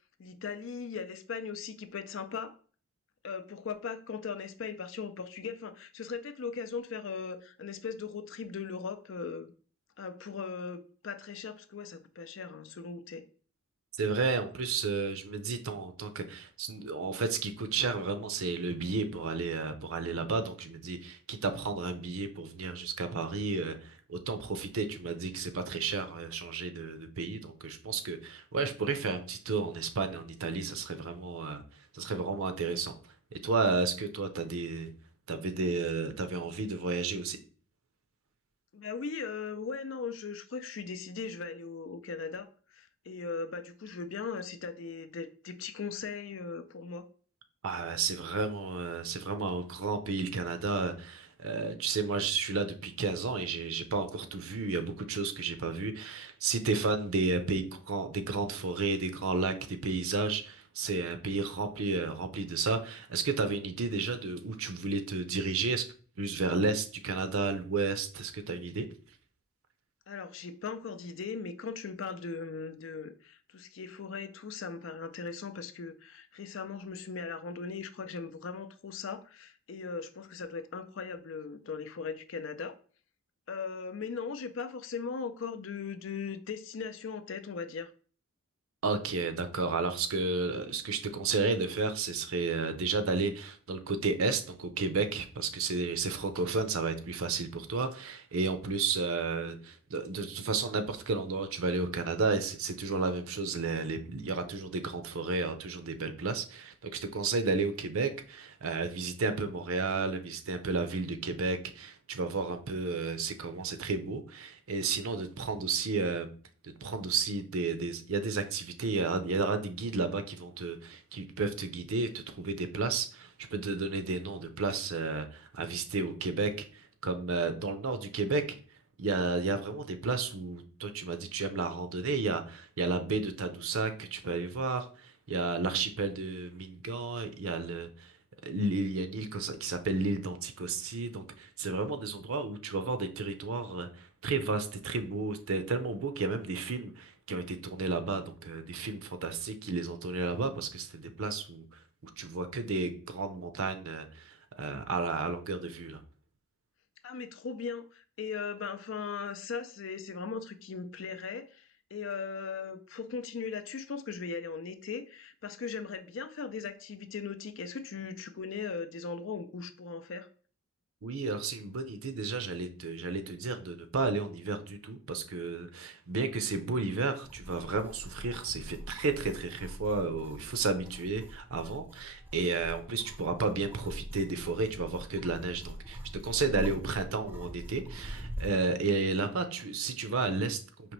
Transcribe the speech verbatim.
l'Italie, il y a l'Espagne aussi qui peut être sympa. Euh, pourquoi pas, quand t'es en Espagne, partir au Portugal. Enfin, ce serait peut-être l'occasion de faire euh, un espèce de road trip de l'Europe euh, euh, pour euh, pas très cher, parce que ouais, ça coûte pas cher hein, selon où t'es. C'est vrai, en plus, euh, je me dis, tant, tant que, en fait, ce qui coûte cher vraiment, c'est le billet pour aller, euh, pour aller là-bas. Donc, je me dis, quitte à prendre un billet pour venir jusqu'à Paris, euh, autant profiter. Tu m'as dit que c'est pas très cher, euh, changer de, de pays. Donc, euh, je pense que, ouais, je pourrais faire un petit tour en Espagne, en Italie. Ça serait vraiment, euh, ça serait vraiment intéressant. Et toi, euh, est-ce que toi, t'as des, t'avais des, euh, t'avais envie de voyager aussi? Bah oui, euh, ouais, non, je, je crois que je suis décidée, je vais aller au, au Canada. Et euh, bah du coup, je veux bien, euh, si t'as des, des, des petits conseils euh, pour moi. Ah, c'est vraiment, euh, c'est vraiment un grand pays, le Canada. Euh, tu sais, moi, je suis là depuis quinze ans et j'ai, j'ai pas encore tout vu. Il y a beaucoup de choses que j'ai pas vues. Si t'es fan des euh, pays grands, des grandes forêts, des grands lacs, des paysages, c'est un pays rempli, euh, rempli de ça. Est-ce que tu avais une idée déjà de où tu voulais te diriger? Est-ce que plus vers l'est du Canada, l'ouest? Est-ce que tu as une idée? Alors, j'ai pas encore d'idée, mais quand tu me parles de, de tout ce qui est forêt et tout, ça me paraît intéressant parce que récemment, je me suis mis à la randonnée et je crois que j'aime vraiment trop ça. Et euh, je pense que ça doit être incroyable euh, dans les forêts du Canada. Euh, mais non, j'ai pas forcément encore de, de destination en tête, on va dire. Ok, d'accord. Alors ce que ce que je te conseillerais de faire, ce serait euh, déjà d'aller dans le côté est, donc au Québec, parce que c'est c'est francophone, ça va être plus facile pour toi. Et en plus, euh, de, de toute façon, n'importe quel endroit où tu vas aller au Canada, et c'est c'est toujours la même chose. Les, les- il y aura toujours des grandes forêts, il y aura toujours des belles places. Donc je te conseille d'aller au Québec, euh, visiter un peu Montréal, visiter un peu la ville de Québec. Tu vas voir un peu euh, c'est comment, c'est très beau. Et sinon de te prendre aussi euh, de te prendre aussi des, des, il y a des activités, il y aura, il y aura des guides là-bas qui vont te, qui peuvent te guider et te trouver des places. Je peux te donner des noms de places euh, à visiter au Québec, comme euh, dans le nord du Québec. Il y a, il y a vraiment des places où toi tu m'as dit que tu aimes la randonnée. Il y a, il y a la baie de Tadoussac que tu peux aller voir. Il y a l'archipel de Mingan. Il y a le, l'île- il y a une île comme ça qui s'appelle l'île d'Anticosti. Donc c'est vraiment des endroits où tu vas voir des territoires euh, très vastes et très beaux. C'était tellement beau qu'il y a même des films qui ont été tournés là-bas. Donc euh, des films fantastiques qui les ont tournés là-bas parce que c'était des places où, où tu vois que des grandes montagnes euh, euh, à la, à longueur de vue là. Ah mais trop bien. Et euh, ben enfin ça c'est c'est vraiment un truc qui me plairait. Et euh, pour continuer là-dessus, je pense que je vais y aller en été parce que j'aimerais bien faire des activités nautiques. Est-ce que tu, tu connais euh, des endroits où, où je pourrais en faire? Oui, alors c'est une bonne idée. Déjà, j'allais te, j'allais te dire de ne pas aller en hiver du tout parce que bien que c'est beau l'hiver, tu vas vraiment souffrir. C'est fait très très très très froid. euh, Il faut s'habituer avant. Et euh, en plus, tu pourras pas bien profiter des forêts. Tu vas voir que de la neige. Donc, je te conseille d'aller au printemps ou en été. Euh, et là-bas, tu, si tu vas à l'est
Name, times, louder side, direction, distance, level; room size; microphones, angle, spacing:
voice 1, 0.2-2.5 3.2-9.5 10.0-13.3 38.7-42.5 42.7-47.1 70.1-82.8 83.5-87.9 157.0-170.3, left 5 dB, 65° left, 0.4 m, -39 dB
voice 2, 14.0-31.6 31.9-32.9 33.3-34.9 35.3-37.4 47.6-65.9 66.2-68.9 88.8-116.3 116.6-128.6 129.0-138.1 138.4-151.6 152.0-156.0 171.0-190.9, right 4 dB, 80° right, 0.6 m, -32 dB
sound 1, 177.2-188.6, equal, 10° right, 0.3 m, -44 dB
5.1 x 3.0 x 3.0 m
head